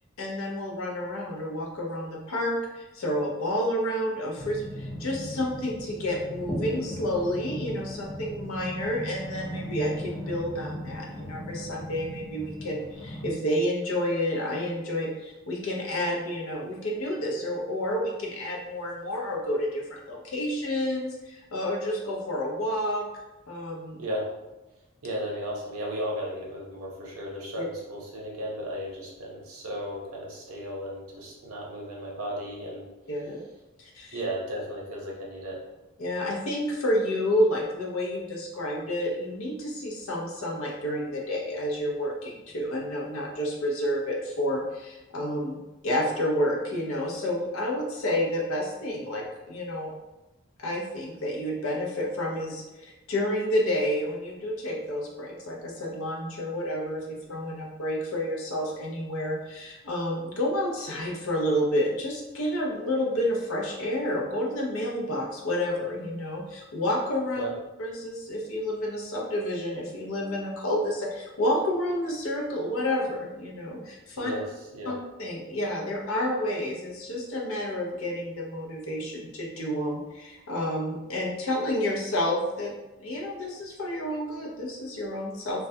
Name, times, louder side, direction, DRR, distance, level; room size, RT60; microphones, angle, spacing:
voice 1, 0.2-23.1 23.5-24.0 27.6-27.7 33.1-33.4 33.8-34.2 36.0-49.9 50.6-67.4 67.8-74.3 74.9-75.0 75.2-82.7 83.0-85.7, left 1 dB, 80° left, -1 dB, 0.6 m, -30 dB
sound 1, 4.4-13.3, equal, 20° left, 0.7 m, -37 dB
voice 2, 25.0-32.9 34.1-35.6 67.4-67.5 74.2-74.4 74.7-74.9, equal, 85° right, -2 dB, 0.7 m, -35 dB
2.3 x 2.1 x 2.6 m, 1.0 s
head